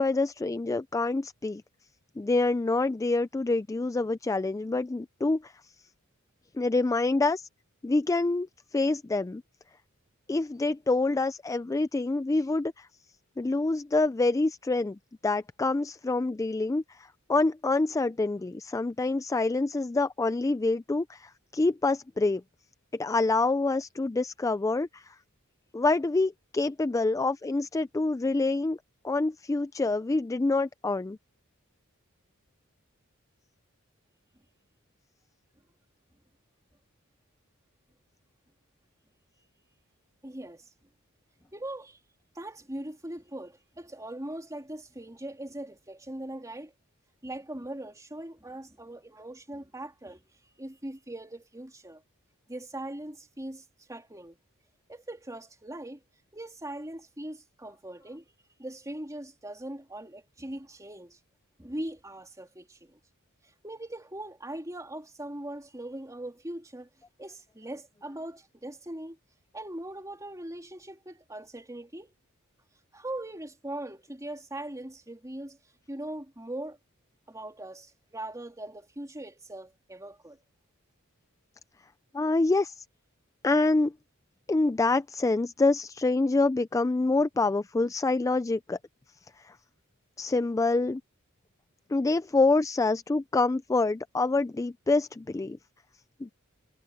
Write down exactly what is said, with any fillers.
why the stranger can't speak. They are not there to reduce our challenge, but to remind us we can face them. If they told us everything, we would lose the very strength that comes from dealing on uncertainty. Sometimes silence is the only way to keep us brave. It allows us to discover what we capable of instead to relying on future we did not earn. Yes. You know, that's beautifully put. It's almost like the stranger is a reflection than a guide, like a mirror showing us our emotional pattern if we fear the future. Their silence feels threatening. If we trust life, their silence feels comforting. The strangers doesn't all actually change. We ourselves we change. Maybe the whole idea of someone's knowing our future is less about destiny and more about our relationship with uncertainty. How we respond to their silence reveals, you know, more about us rather than the future itself ever could. Uh, yes, and in that sense, the stranger become more powerful psychological symbol. They force us to comfort our deepest belief.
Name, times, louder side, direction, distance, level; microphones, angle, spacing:
voice 1, 0.0-1.6 2.2-5.7 6.5-7.5 7.8-9.4 10.3-12.9 13.4-22.4 22.9-25.2 25.7-28.8 29.0-31.2 82.1-82.8 83.4-83.9 84.5-88.8 89.4-89.6 90.2-91.0 91.9-95.6 96.2-96.3, left 3 dB, 15° left, 0.3 m, -26 dB
voice 2, 40.2-40.6 41.5-42.0 42.3-46.7 47.2-50.2 50.6-52.0 52.5-54.4 54.9-56.0 56.3-58.2 58.6-61.2 61.6-63.0 63.6-66.9 67.2-69.2 69.5-72.1 72.9-75.6 75.9-76.8 77.3-80.4, right 1 dB, 15° right, 3.1 m, -40 dB
head